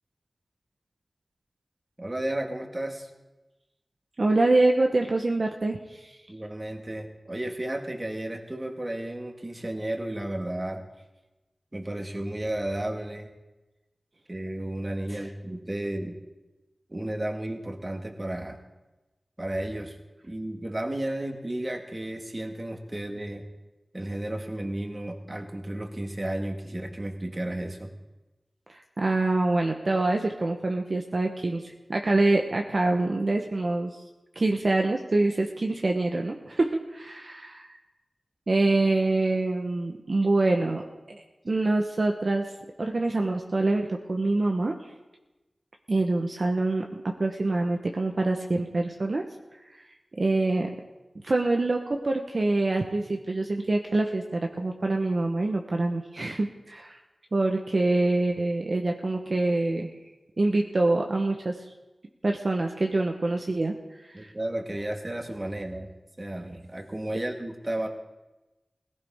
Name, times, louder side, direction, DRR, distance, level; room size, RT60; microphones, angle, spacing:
voice 1, 2.0-3.1 6.3-10.8 11.7-13.3 14.3-16.2 16.9-18.6 19.4-20.0 20.2-23.5 23.9-27.9 64.1-65.9 66.2-67.9, right 1 dB, 30° right, 4 dB, 1.8 m, -33 dB
voice 2, 4.2-6.1 15.1-15.2 28.7-33.9 34.3-37.8 38.5-40.8 41.1-42.5 42.8-44.7 45.9-46.9 47.2-49.2 50.2-50.7 51.2-57.0 57.3-59.9 60.4-61.6 62.2-63.7 64.0-64.3, right 2 dB, 60° right, 2 dB, 1.1 m, -25 dB
17.5 x 16.0 x 3.7 m, 1.1 s
wide cardioid pair, 60°, 0 cm